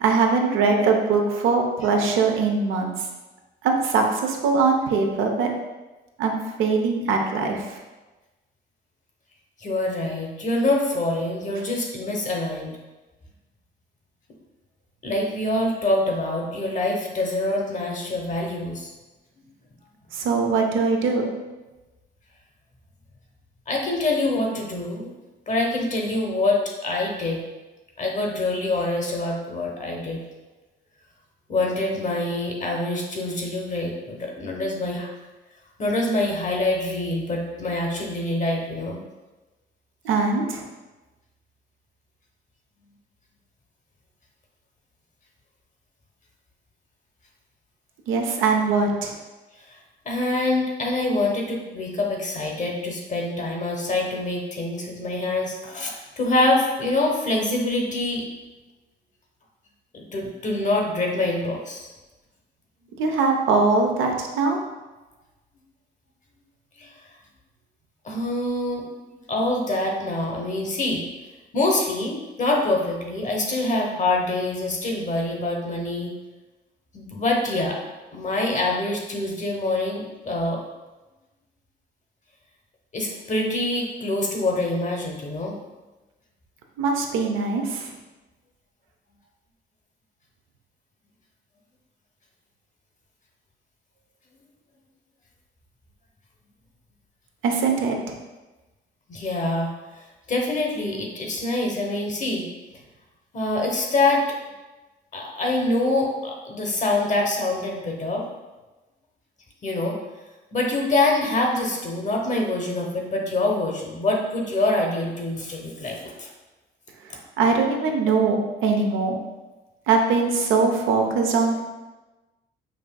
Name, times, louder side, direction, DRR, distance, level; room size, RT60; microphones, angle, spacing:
voice 1, 0.0-3.1 3.6-5.5 6.2-7.8 20.1-21.3 40.0-40.6 48.1-49.1 63.0-64.6 86.8-87.9 97.4-98.1 117.1-119.2 119.9-121.6, right 4 dB, 85° right, 2 dB, 0.6 m, -22 dB
voice 2, 9.6-12.7 15.0-18.9 23.7-25.1 25.5-27.4 28.0-30.2 31.5-35.1 35.8-39.0 49.7-49.8 50.0-58.3 59.9-61.9 66.8-66.9 68.0-68.8 69.3-71.0 71.5-76.1 76.9-77.8 78.1-80.6 82.9-85.6 99.1-99.7 100.3-102.4 103.3-104.2 105.1-108.2 109.6-110.0 110.5-116.3, left 2 dB, 40° left, 0 dB, 0.9 m, -25 dB
5.4 x 2.5 x 2.2 m, 1.1 s
cardioid pair, 90°, 20 cm